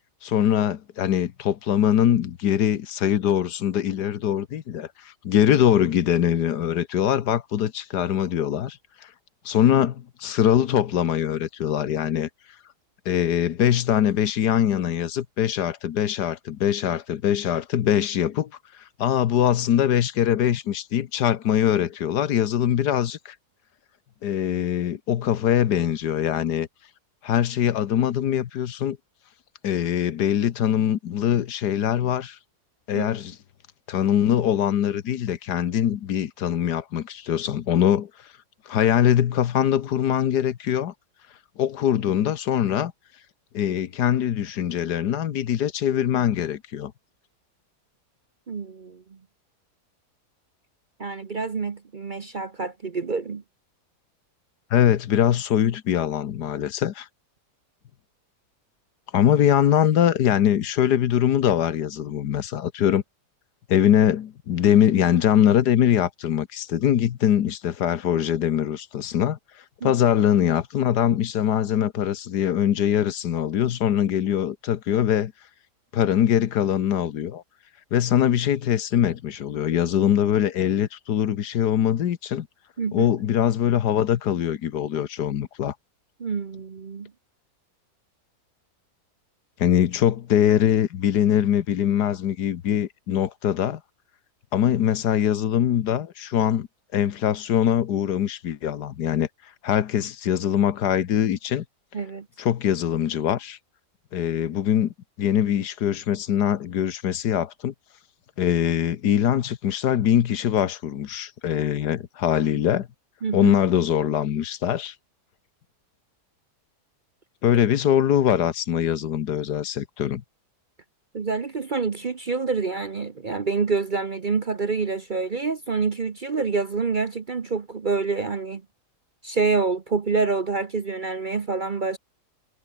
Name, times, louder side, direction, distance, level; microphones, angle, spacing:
voice 1, 0.2-8.8 9.4-12.3 13.0-18.5 19.0-23.3 24.2-26.7 27.2-29.0 29.6-32.4 32.9-33.4 33.9-38.1 38.7-40.9 41.6-42.9 43.5-46.9 54.7-57.1 59.1-63.0 63.7-69.4 69.8-75.3 75.9-77.4 77.9-82.5 82.9-85.7 89.6-93.8 94.5-96.7 96.9-99.3 99.6-101.6 102.4-103.6 104.1-104.9 105.2-107.7 108.4-112.9 113.3-114.9 117.4-120.2, left 10 dB, 75° left, 1.6 m, -22 dB
voice 2, 48.5-49.0 51.0-53.4 69.8-69.9 82.8-83.1 86.2-87.1 101.9-102.3 113.2-113.5 121.1-128.6 129.2-132.0, right 4 dB, 40° right, 0.8 m, -27 dB
omnidirectional pair, 1.8 m